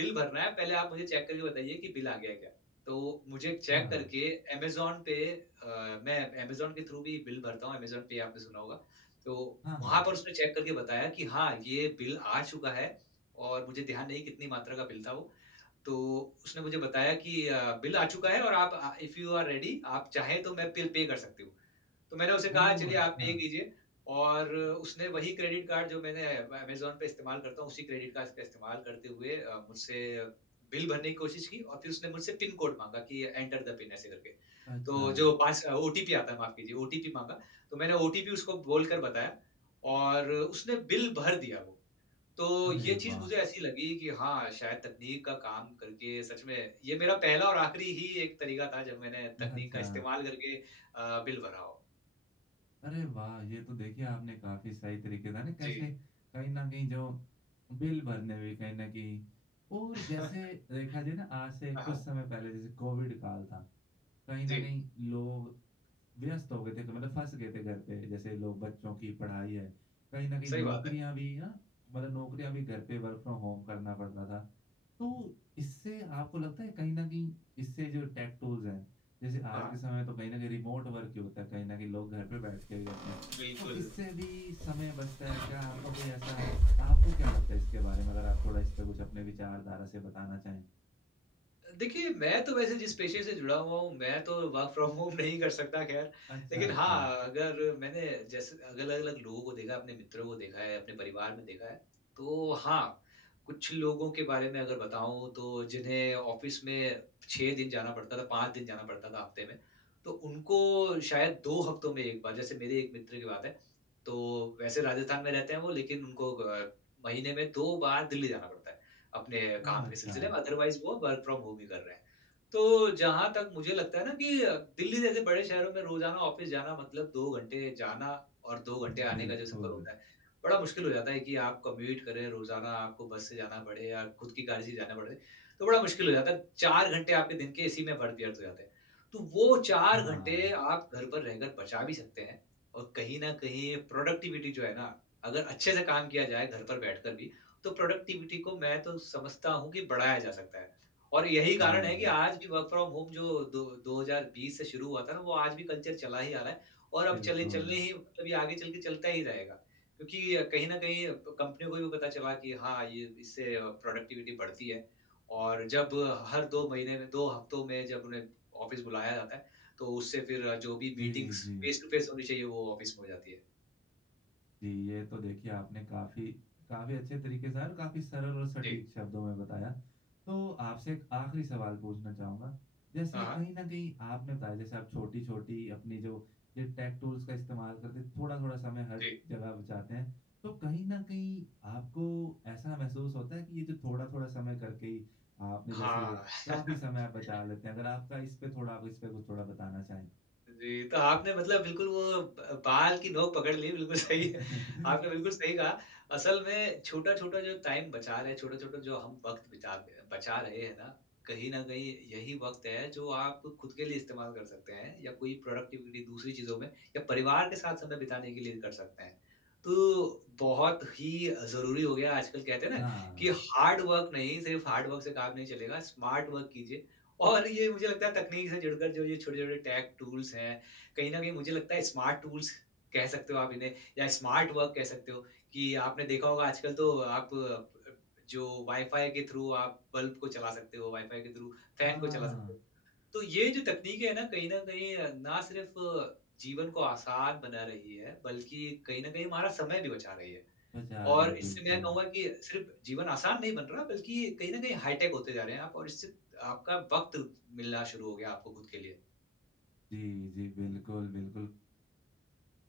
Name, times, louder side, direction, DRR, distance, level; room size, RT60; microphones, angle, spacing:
voice 1, 0.0-2.4 2.9-8.7 9.2-9.5 9.8-12.9 13.4-15.2 15.8-21.5 22.1-23.6 24.1-30.3 30.7-34.1 34.9-36.9 37.1-37.3 37.7-39.3 39.8-41.7 42.4-49.3 49.5-51.7 55.6-55.9 59.9-60.3 61.7-61.9 64.5-64.6 70.5-70.8 79.5-79.7 83.3-83.9 91.6-101.7 102.2-102.9 103.6-107.0 107.3-109.5 110.0-113.4 114.1-116.7 117.0-118.5 119.3-122.0 122.5-129.8 130.4-138.5 139.1-142.3 142.7-144.9 145.2-147.3 147.8-150.7 151.1-156.5 156.9-159.5 160.1-164.8 165.3-168.2 168.5-173.4 178.6-178.7 183.1-183.4 189.0-189.1 195.7-196.6 200.5-209.3 209.6-210.9 211.2-213.3 213.6-216.7 217.1-219.1 219.6-222.8 223.2-226.8 227.2-232.6 232.9-235.2 235.5-237.6 238.3-239.7 239.9-241.5 241.8-242.3 243.1-246.1 246.4-250.4 251.0-256.1 256.3-258.3 258.7-258.9, left 1 dB, 55° left, 0 dB, 1.2 m, -34 dB
voice 2, 3.7-4.0 9.6-10.0 22.5-23.4 34.7-35.2 42.6-43.3 49.4-50.0 52.8-55.9 56.3-57.2 57.7-59.2 59.7-63.6 64.3-65.5 66.1-69.7 70.1-71.6 71.9-74.4 75.0-75.3 75.6-78.8 79.2-83.1 83.6-86.5 86.8-90.6 96.3-97.0 119.6-120.3 128.8-129.8 139.9-140.5 151.6-152.1 157.1-157.8 171.0-171.7 174.6-176.3 176.7-179.8 180.3-182.5 182.9-186.2 186.5-190.1 190.4-195.0 195.4-196.2 196.5-200.1 204.1-205.0 222.8-223.3 241.8-242.5 250.7-251.9 259.9-261.5, left 1 dB, 25° left, -7 dB, 0.8 m, -40 dB
sound 1, 82.4-82.5 82.9-89.2, equal, 35° right, 0.9 m, -30 dB
2.2 x 2.1 x 3.0 m, 0.26 s
head